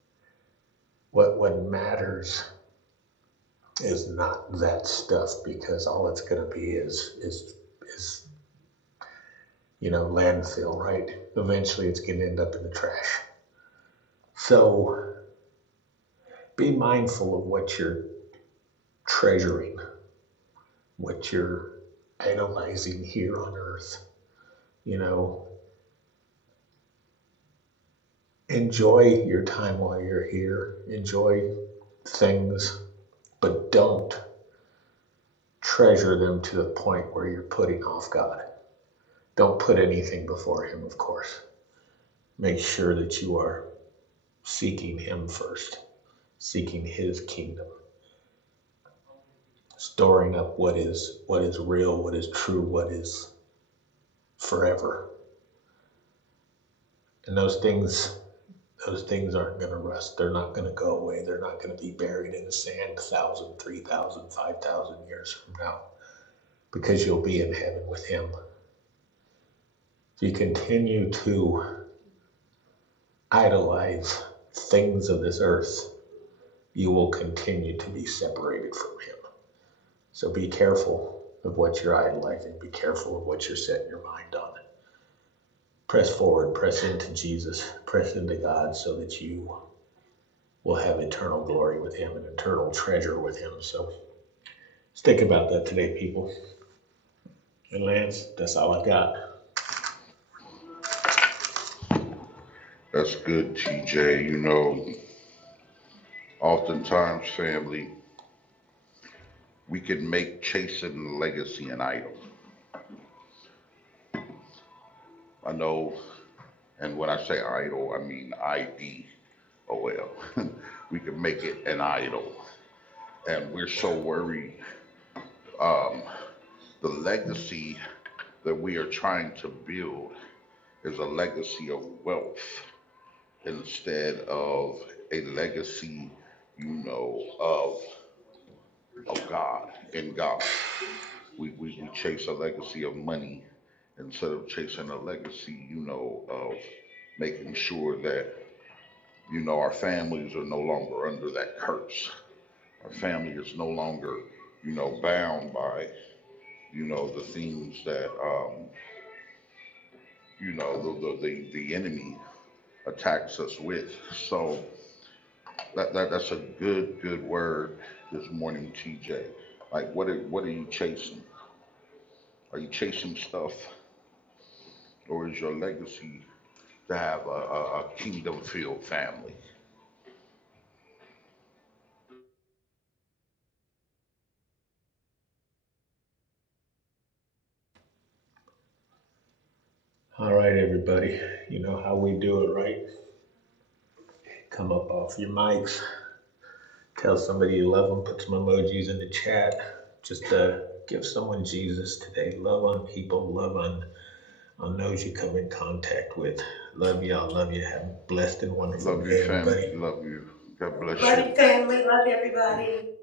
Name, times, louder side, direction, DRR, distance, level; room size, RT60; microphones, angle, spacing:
voice 1, 1.1-2.5 3.8-7.4 7.9-8.2 9.0-9.2 9.8-13.2 14.4-15.2 16.3-17.9 19.1-19.9 21.0-21.7 22.2-24.0 24.9-25.4 28.5-31.5 32.0-32.8 33.4-34.2 35.6-38.5 39.4-41.4 42.4-43.6 44.4-45.8 46.4-47.6 49.8-53.3 54.4-55.1 57.3-58.2 58.8-66.1 66.8-68.4 70.2-71.8 73.3-75.9 76.1-76.2 76.7-79.1 80.1-81.1 81.4-84.5 85.9-89.6 90.6-93.8 95.0-96.4 97.7-99.9 100.8-101.1 123.8-123.9 140.4-141.2 190.1-192.7 194.3-196.1 196.4-196.6 197.0-200.6 200.9-209.7, right 3 dB, 55° right, 7 dB, 0.8 m, -26 dB
voice 2, 100.4-107.9 109.0-109.3 109.7-113.6 114.1-116.5 116.8-119.2 119.7-133.1 133.4-138.6 138.9-143.4 144.0-152.4 152.8-165.2 165.5-171.5 172.1-172.2 172.5-173.8 174.4-176.2 176.6-180.2 180.9-181.1 182.1-182.2 208.8-211.2 212.5-212.7, left 1 dB, 5° left, 7 dB, 0.4 m, -32 dB
voice 3, 210.7-212.8, left 3 dB, 50° left, 1 dB, 2.2 m, -22 dB
9.5 x 5.9 x 2.4 m, 0.71 s
head